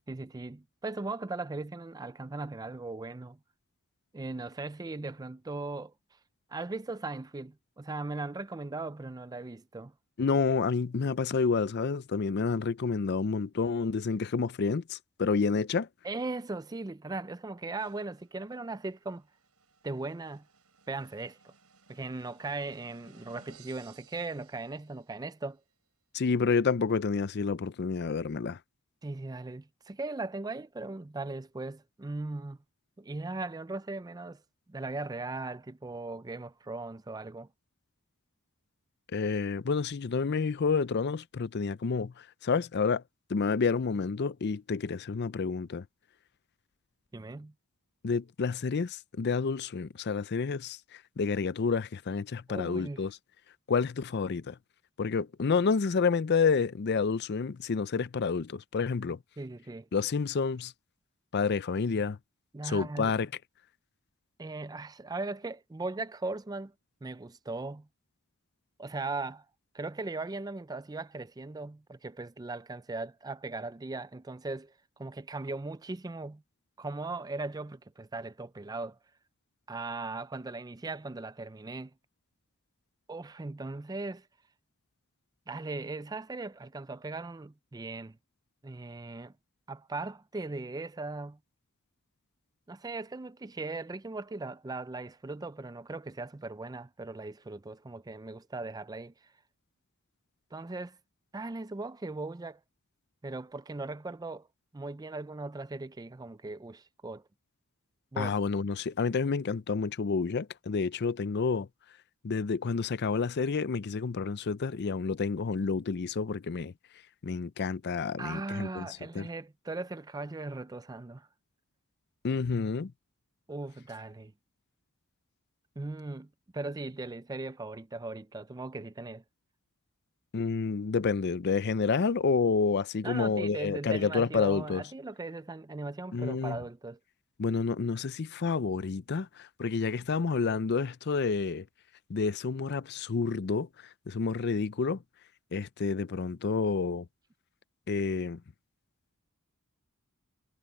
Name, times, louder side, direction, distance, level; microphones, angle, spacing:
voice 1, 0.1-3.4 4.1-5.9 6.5-9.9 16.0-19.2 19.8-20.4 20.9-21.5 21.9-25.6 29.0-32.6 33.0-34.4 34.7-37.5 47.1-47.5 52.5-53.0 59.4-59.9 62.5-63.1 64.4-66.7 67.0-67.9 68.8-69.4 69.7-74.7 75.0-76.4 76.8-79.0 79.7-81.9 83.1-84.3 85.5-88.2 88.6-89.3 89.7-91.4 92.7-99.1 100.5-101.0 101.3-102.6 103.2-104.5 104.7-107.2 108.1-108.4 118.2-121.3 123.5-124.3 125.8-129.2 133.0-137.0, right 3 dB, 15° right, 0.4 m, -38 dB
voice 2, 10.2-15.9 26.1-28.6 39.1-43.0 43.3-45.8 48.0-53.1 53.7-54.6 55.0-59.2 59.9-60.7 61.3-62.2 62.6-63.3 108.2-111.7 112.2-116.7 117.2-118.9 119.1-119.3 122.2-122.9 130.3-134.8 136.1-136.6 137.4-141.6 142.1-143.7 144.1-145.0 145.5-147.1 147.9-148.4, left 5 dB, 50° left, 0.5 m, -29 dB
sound 1, 17.8-25.3, right 5 dB, 90° right, 7.3 m, -61 dB
head